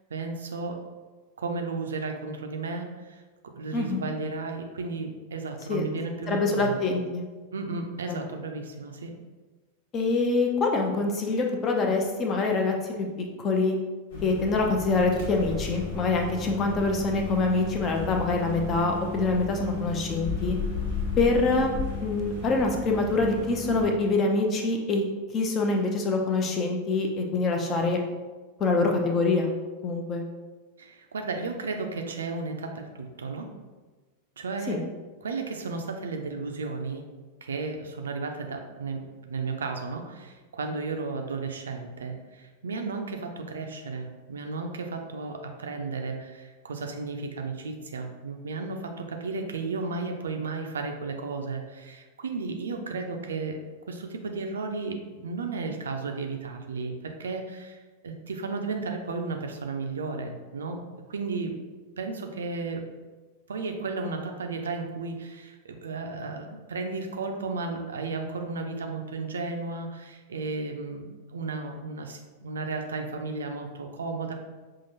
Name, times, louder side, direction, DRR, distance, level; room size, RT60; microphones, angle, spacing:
voice 1, 0.1-0.8 1.4-3.2 3.5-6.8 7.5-9.1 30.8-33.5 34.4-34.8 35.2-37.0 37.4-53.6 53.9-60.8 61.1-61.6 62.0-62.9 63.5-74.3, right 3 dB, 70° right, 4 dB, 0.4 m, -34 dB
voice 2, 3.7-4.1 5.7-5.8 6.3-7.2 9.9-13.1 13.4-13.8 14.2-20.6 21.2-21.7 22.0-25.0 25.3-28.0 28.6-29.5 29.8-30.2 34.7-34.8, left 3 dB, 30° left, 2 dB, 0.6 m, -25 dB
sound 1, 14.1-23.9, left 4 dB, 55° left, 1.2 m, -34 dB
5.6 x 2.5 x 2.8 m, 1.3 s
figure-of-eight pair, 90°, 0 cm